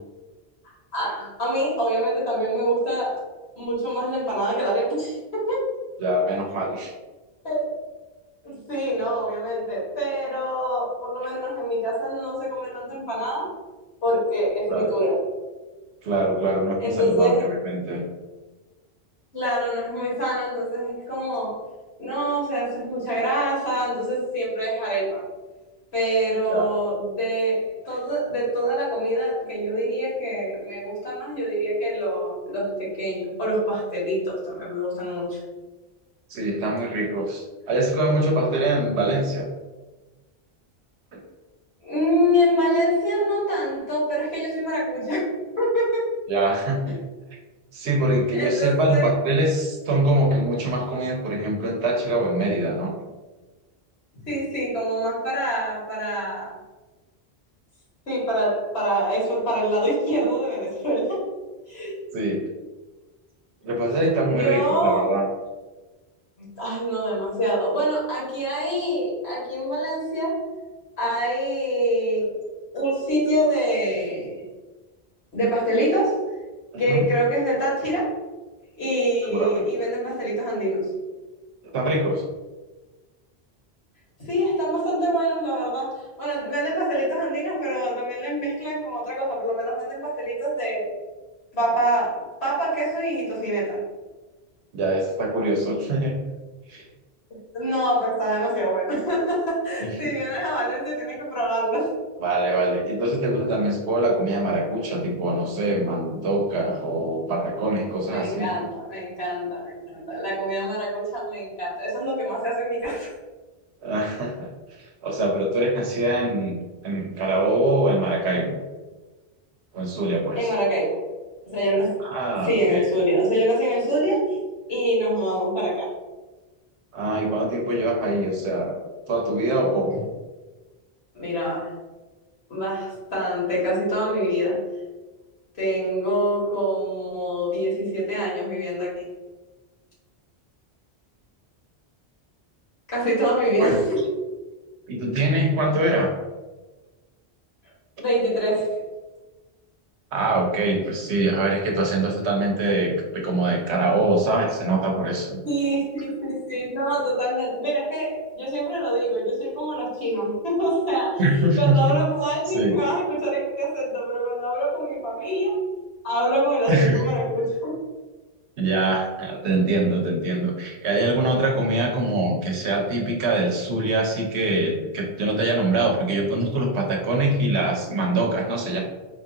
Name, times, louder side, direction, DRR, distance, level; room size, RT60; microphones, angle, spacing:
voice 1, 0.9-3.2 3.6-5.7 7.4-7.7 8.4-13.5 14.0-15.2 16.8-17.4 19.3-21.6 22.0-25.2 25.9-35.4 41.8-45.3 45.6-46.1 48.3-49.1 54.3-56.5 58.1-61.2 61.7-61.9 64.3-65.1 66.4-70.4 71.0-72.3 72.7-74.4 75.3-76.2 76.8-78.2 78.8-80.9 84.3-90.9 91.5-93.8 97.5-101.8 108.1-113.1 120.4-121.0 121.5-122.0 122.4-124.2 124.7-125.9 131.1-131.7 132.5-134.6 135.6-139.1 142.9-144.0 148.0-148.7 155.4-165.5 166.0-167.7, right 1 dB, 75° left, -7 dB, 1.8 m, -25 dB
voice 2, 6.0-6.9 14.7-14.9 16.0-18.0 26.5-26.7 36.3-39.5 41.1-41.2 46.3-47.0 47.7-52.9 62.1-62.4 63.6-65.2 76.7-77.0 79.2-79.9 81.6-82.2 94.7-96.2 96.7-96.8 99.8-100.1 102.2-108.7 113.8-114.5 115.0-116.6 116.8-118.6 119.7-120.5 122.0-122.8 126.9-128.8 129.1-130.1 143.5-143.7 144.9-146.1 150.1-155.4 161.2-161.8 162.5-162.8 166.7-167.0 168.6-178.8, right 1 dB, 90° right, 1 dB, 1.0 m, -23 dB
4.4 x 2.4 x 2.8 m, 1.2 s
omnidirectional pair, 1.1 m